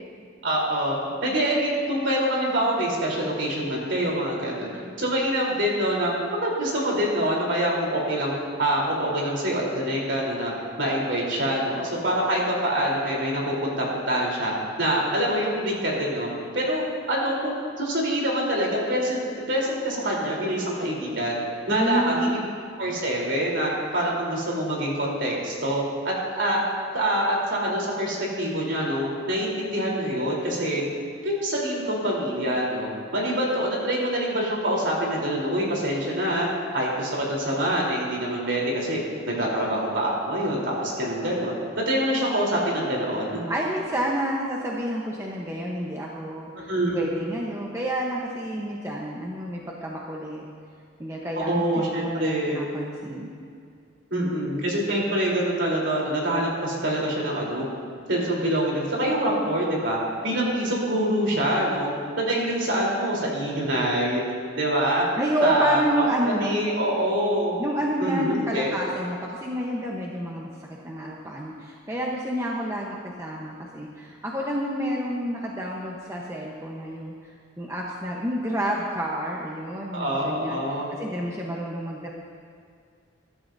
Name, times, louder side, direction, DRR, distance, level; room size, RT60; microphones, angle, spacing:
voice 1, 0.4-1.0 1.2-6.2 6.4-8.3 8.6-10.5 10.8-14.5 14.8-16.3 16.5-21.4 21.7-22.4 22.8-26.6 26.9-30.8 31.2-36.5 36.7-41.5 41.9-43.4 46.5-47.1 51.4-52.6 54.1-57.7 58.1-61.9 62.2-64.2 64.6-65.1 65.4-67.6 68.0-68.8 79.9-80.9, right 1 dB, 60° right, -3 dB, 3.7 m, -25 dB
voice 2, 21.7-22.4 43.5-50.4 51.0-53.3 54.1-54.6 65.1-66.6 67.6-77.1 77.6-80.6 81.0-82.1, equal, 15° right, -3 dB, 1.0 m, -29 dB
22.5 x 12.5 x 2.7 m, 2.3 s
head